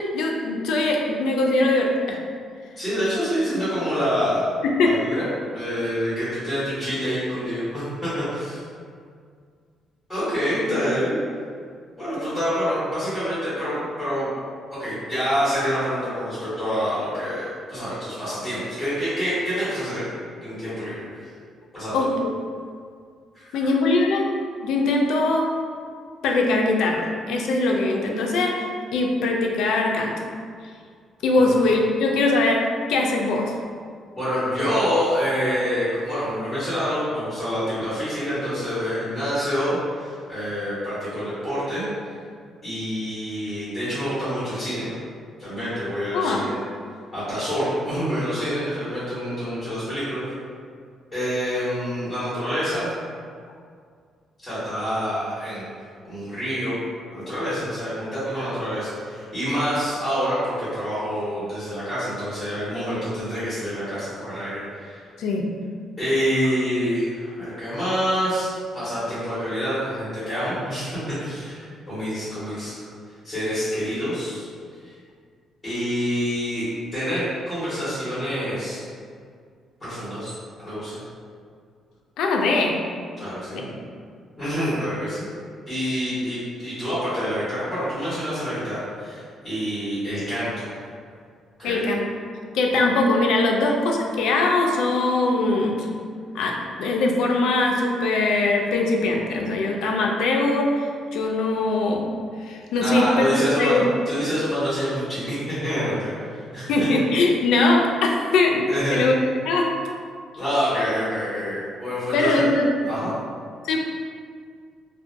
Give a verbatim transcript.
Yo soy, me considero divertida. Sí, de hecho sí, siento como la, la vibra eh, de que tú tienes tu chile ahí escondido. Ok, está bien. Bueno, tú estás, bueno, básicamente, pero, pero, ok, ya sería una pregunta con respecto a lo que, tú sabes, tus pasatiempos. ¿Qué, qué, qué, qué te gusta hacer en, en tiempo libre? Ok. Pasatiempo. Mi tiempo libre, yo intento practicar guitarra. Eso es lo que yo intento hacer. Y practicar canto. Y vos, Will, yo quiero saber qué haces vos. Bueno, yo, eh, bueno, como lo he mencionado, me gusta la actividad física, entonces voy al gimnasio, eh, practico el deporte y de hecho me gusta mucho el cine. Realmente voy al Ah, cine hasta solo, voy a los cines, realmente me gustan mucho las películas. Em, la naturaleza, o sea, estar en un río, naturaleza, o sea, contacto con la naturaleza. Y más ahora porque trabajo desde la casa, entonces en algún momento tendré que salir de la casa con aire. sí. Y a ver, ¿qué más? Pasar tiempo de calidad con gente que amo, con mis, con mis seres queridos. Y tener conversaciones profundas, me gusta. Ah, ve. Claro que sí. Claro que sí. Y, y, y tú, aparte de la guitarra, bueno, tú mencionaste la guitarra y el canto, El que, canto. Que tampoco, mira, las dos cosas que hago son ah, de de forma súper principiante. O sea, yo amateur, yo no, no soy ah, tú experta dices eso para, en tú dices eso para no enseñar un chiqui. Mentira. No, pero, ah, Ah, ok, ok, ok. Bueno, pues pero entonces, ajá. sí,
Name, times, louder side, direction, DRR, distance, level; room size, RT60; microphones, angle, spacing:
voice 1, 0.0-2.2 4.6-4.9 10.7-10.8 21.9-22.3 23.5-24.3 24.6-25.5 26.2-30.1 31.2-32.6 32.9-33.5 46.1-46.4 65.2-65.5 82.2-82.8 83.5-83.6 91.6-92.0 92.5-95.7 96.3-100.8 101.1-102.0 102.5-103.8 106.7-108.6 108.9-109.1 109.4-109.7 112.1-112.7 113.6-113.8, left 2 dB, 85° left, 1 dB, 0.3 m, -21 dB
voice 2, 2.8-4.4 4.8-8.6 10.1-11.2 12.0-14.3 14.8-20.1 20.4-21.0 21.7-21.9 23.3-23.5 31.3-31.4 34.1-41.8 42.6-44.9 45.4-46.6 47.1-50.3 51.1-52.9 54.4-55.6 56.0-56.8 57.1-65.0 66.0-68.5 68.7-72.7 73.2-74.5 74.8-74.9 75.6-78.8 79.8-80.3 80.6-81.0 83.2-83.6 84.4-85.2 85.7-90.7 91.6-91.8 102.8-106.9 108.7-109.0 110.3-112.4 112.8-113.1, equal, 10° left, -15 dB, 1.1 m, -27 dB
2.5 x 2.1 x 2.5 m, 2.1 s
cardioid pair, 150°, 0 cm